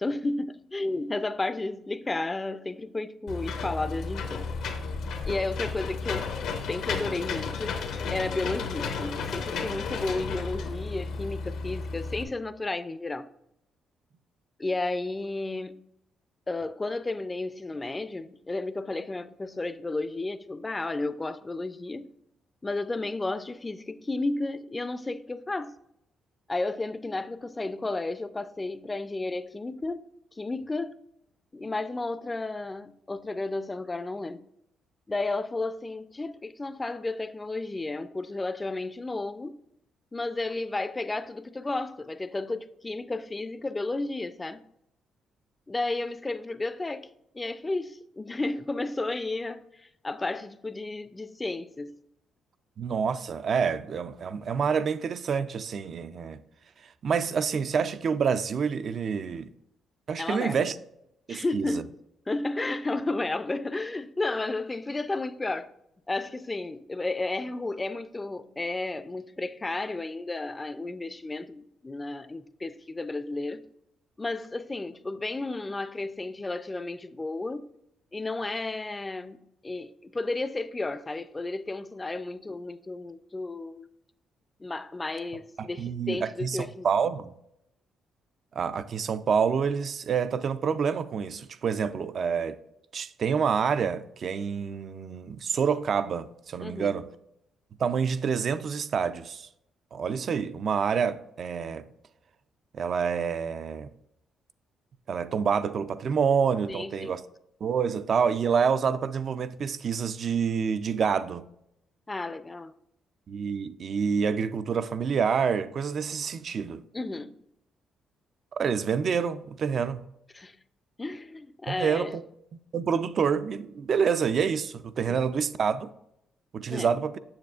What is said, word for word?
Essa parte de explicar sempre foi, tipo, ir falar desde então. E aí outra coisa que eu sempre adorei muito era biologia. Eu sempre fui muito boa em biologia, química, física, ciências naturais em geral. E aí, ah, quando eu terminei o ensino médio, eu lembro que eu falei com a minha professora de biologia, tipo, bah, olha, eu gosto de biologia, mas eu também gosto de física e química e eu não sei o que que eu faço. Aí eu lembro que na época que eu saí do colégio, eu passei para engenharia química, química e mais uma outra outra graduação que agora eu não lembro. Daí ela falou assim, tia, por que que tu não faz biotecnologia? É um curso relativamente novo, mas ele vai pegar tudo que tu gosta. Vai ter tanto tipo química, física, biologia, sabe? Daí eu me inscrevi para biotec. E aí foi isso. Daí começou aí a, a parte tipo de, de ciências. Nossa, é, é, é uma área bem interessante, assim. é. Mas, assim, você acha que o Brasil, ele, ele... Eu acho É que uma ele não merda. investe em pesquisa. É uma merda. Não, mas assim, podia estar muito pior. Acho que sim, é, é, ru- é muito, é muito precário ainda a- o investimento na, em pesquisa brasileira. Mas, assim, tipo, vem num- numa crescente relativamente boa e não é. E poderia ser pior, sabe? Poderia ter um cenário muito, muito, muito ma- mais Aqui, deficiente aqui em do que São hoje. Paulo, a- aqui em São Paulo, eles é, tá tendo problema com isso. Tipo, exemplo, é, t- tem uma área que é em Sorocaba, se eu não me Uhum. engano, o tamanho de trezentos estádios. Olha isso aí, uma área, é, ela é ela é tombada pelo patrimônio, então Sim, tem sim. bastante coisa e tal, e ela é usada para desenvolvimento de pesquisas de, de gado Ah, legal. e, e agricultura familiar, coisas desse sentido. Uhum. Eles venderam o terreno, venderam para É, um produtor, e beleza, e é isso. O terreno era do Estado, utilizado é. para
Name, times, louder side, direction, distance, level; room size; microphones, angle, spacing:
voice 1, 0.0-4.5 5.3-7.8 8.1-13.3 14.6-15.8 16.5-22.1 22.6-25.7 26.5-30.0 30.4-30.9 31.5-34.4 35.1-39.5 40.1-44.6 45.7-47.1 47.3-51.9 60.2-60.7 61.3-62.0 62.3-65.7 66.1-73.7 74.2-77.7 78.1-83.9 84.6-86.9 96.6-96.9 106.7-107.1 112.1-112.7 116.9-117.4 120.3-120.6 121.0-122.1 125.1-125.2 126.7-126.9, left 2 dB, 20° left, 0.4 m, -32 dB
Engine / Mechanisms, 3.3-12.2, left 4 dB, 80° left, 0.8 m, -33 dB
voice 2, 52.8-56.4 57.0-59.5 60.1-60.8 61.3-61.8 85.6-87.3 88.6-92.6 92.9-97.1 97.8-99.5 99.9-101.9 102.7-103.9 105.1-107.2 107.6-111.5 113.3-116.8 118.5-120.0 121.7-122.2 122.7-125.9 126.5-127.2, right 6 dB, 55° right, 0.3 m, -27 dB
7.1 x 7.0 x 2.4 m
cardioid pair, 90°, 0 cm